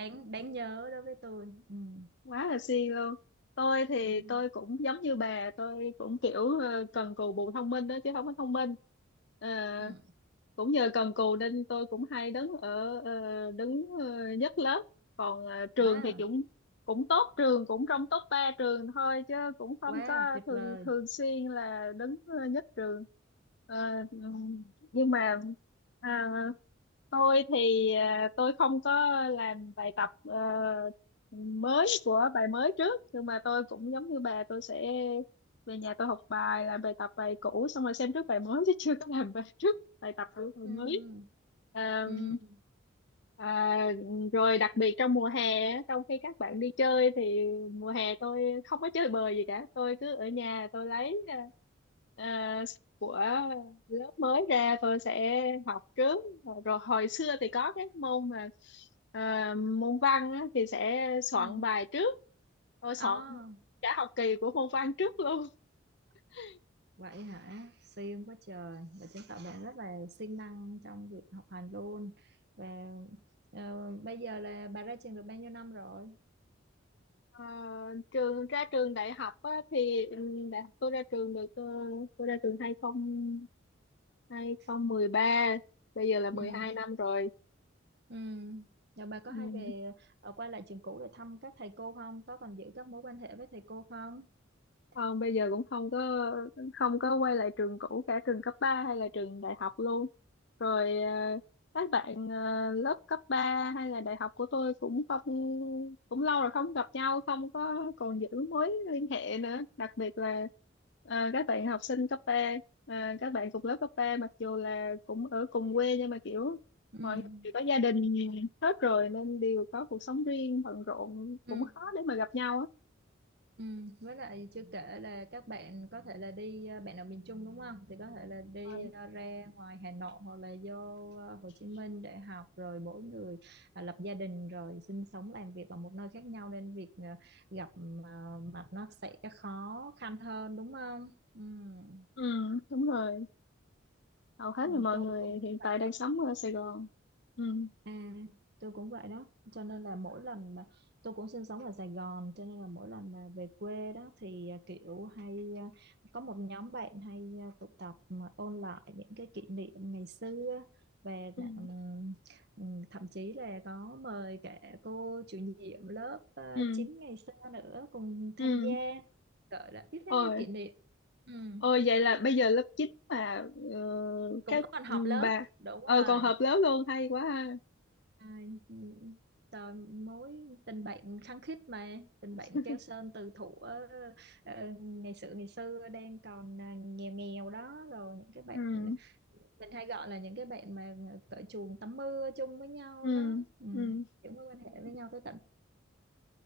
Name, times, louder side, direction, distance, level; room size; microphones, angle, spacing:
voice 1, 0.0-2.1 4.0-4.4 9.8-10.0 15.8-16.2 19.9-20.9 40.6-41.2 42.0-42.6 61.3-61.6 63.0-63.6 67.0-73.2 73.5-76.2 86.4-86.6 88.1-88.7 89.0-94.3 116.9-117.5 121.5-121.7 123.6-142.1 144.6-145.9 147.8-148.3 148.6-149.3 149.5-160.7 161.0-169.0 169.5-170.7 171.3-171.7 174.5-175.3 175.6-176.2 178.2-179.2 179.5-189.1 189.4-195.4, right 2 dB, 55° right, 1.7 m, -43 dB
voice 2, 2.3-3.2 3.6-8.8 9.4-9.9 10.6-14.8 15.2-16.4 16.9-23.1 23.7-24.6 24.9-25.6 26.0-26.6 27.1-30.9 31.3-35.2 35.7-39.8 40.0-41.0 41.7-42.4 43.4-51.5 52.2-52.7 53.0-58.8 59.1-62.2 62.8-63.4 63.8-65.5 66.3-66.6 77.3-83.5 84.3-85.6 86.0-87.3 89.3-89.7 95.0-100.1 100.6-101.4 101.7-110.5 111.1-112.6 112.9-116.6 117.0-117.2 117.5-122.7 128.7-128.9 142.2-143.3 144.4-146.9 147.4-147.7 161.4-161.7 166.6-166.9 168.4-168.8 170.1-170.5 171.6-174.6 174.9-175.4 175.9-177.6 182.5-182.8 188.5-189.0 193.0-193.4 193.7-194.0, left 4 dB, 60° left, 0.7 m, -31 dB
15.0 x 7.9 x 8.4 m
head